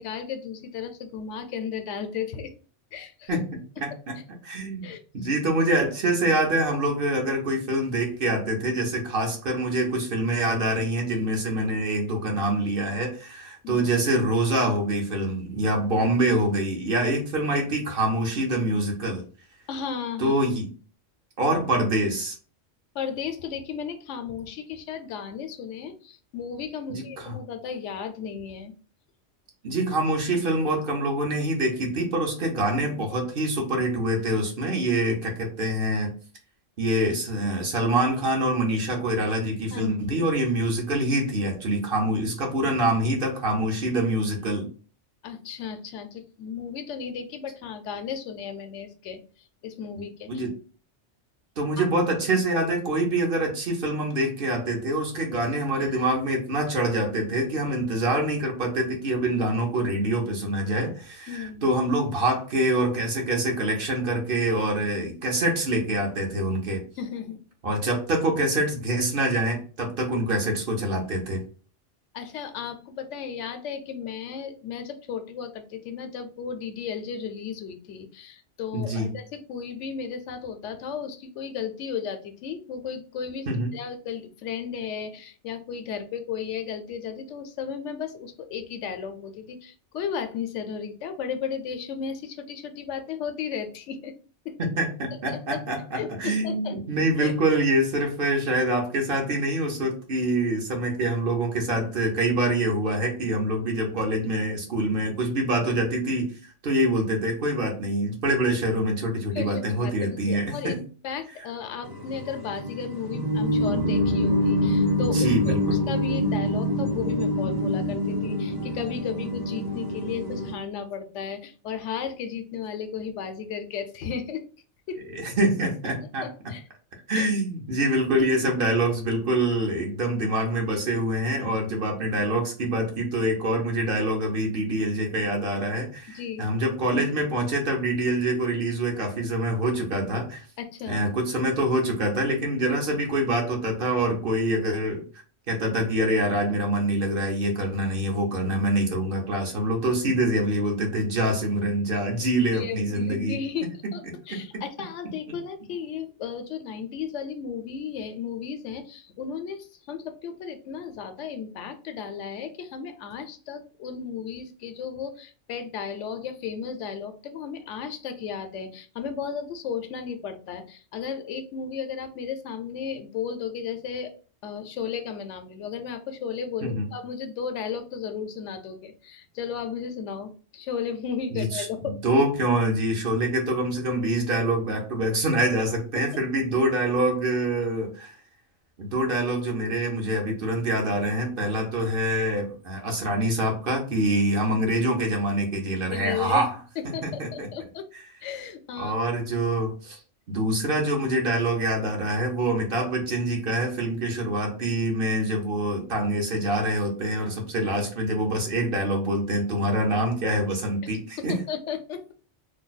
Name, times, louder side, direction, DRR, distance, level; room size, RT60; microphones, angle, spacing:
voice 1, 0.0-2.5 2.9-3.4 4.8-5.0 13.6-13.8 15.9-16.0 19.7-20.3 22.9-28.7 39.7-40.2 45.2-49.2 49.6-50.3 51.8-51.9 52.3-52.4 61.3-61.7 67.0-67.4 72.1-83.5 83.7-94.1 94.4-94.6 95.3-95.6 95.9-96.7 97.2-97.3 109.3-124.4 124.9-125.3 126.2-126.6 127.1-127.3 136.1-136.5 140.6-141.0 152.5-174.1 174.4-182.0 195.9-196.5 196.8-197.8 198.2-198.9 211.2-212.1, left 7 dB, 90° left, 8 dB, 0.9 m, -34 dB
voice 2, 3.8-4.2 4.4-19.2 20.2-20.7 21.4-22.4 26.9-27.4 29.6-36.1 36.8-44.7 50.3-50.5 51.6-66.8 67.6-71.4 78.7-79.1 83.5-83.7 94.6-106.3 106.6-110.8 115.0-115.8 125.1-126.3 127.1-140.4 140.9-145.0 145.5-153.4 153.8-153.9 154.3-154.6 176.6-176.9 181.3-188.1 188.8-196.6 196.8-197.5 198.8-200.0 200.3-211.4, right 1 dB, 55° right, 2 dB, 0.9 m, -25 dB
sound 1, 111.8-120.5, left 1 dB, 35° right, 0.3 m, -26 dB
2.6 x 2.2 x 3.9 m, 0.39 s
omnidirectional pair, 1.2 m